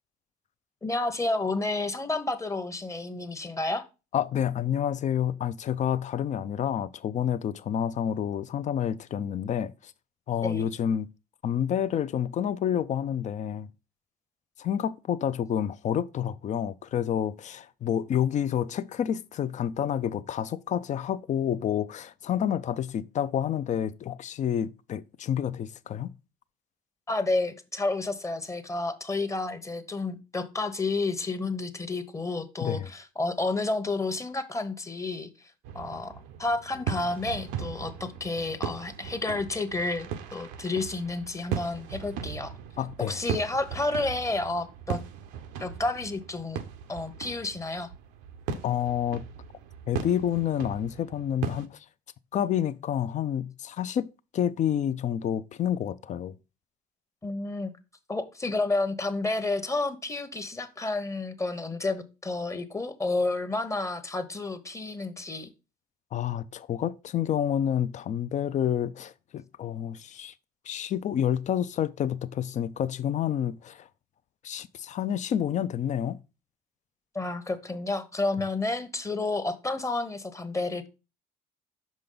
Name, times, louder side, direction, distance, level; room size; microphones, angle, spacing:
voice 1, 0.8-3.8 10.4-10.7 27.1-35.3 35.7-36.1 36.4-42.5 43.0-45.0 45.6-46.6 46.9-47.9 57.2-57.7 58.1-65.5 77.1-80.9, left 2 dB, 15° left, 0.9 m, -30 dB
voice 2, 4.1-9.9 10.3-11.1 11.4-13.7 14.6-26.1 32.6-32.9 42.8-43.2 48.5-49.2 49.9-51.8 52.3-56.4 66.1-70.3 70.7-73.9 74.4-76.2, left 9 dB, 45° left, 0.5 m, -29 dB
sound 1, 35.6-51.7, right 8 dB, 80° right, 0.7 m, -38 dB
5.9 x 5.2 x 3.8 m
supercardioid pair, 75°, 17 cm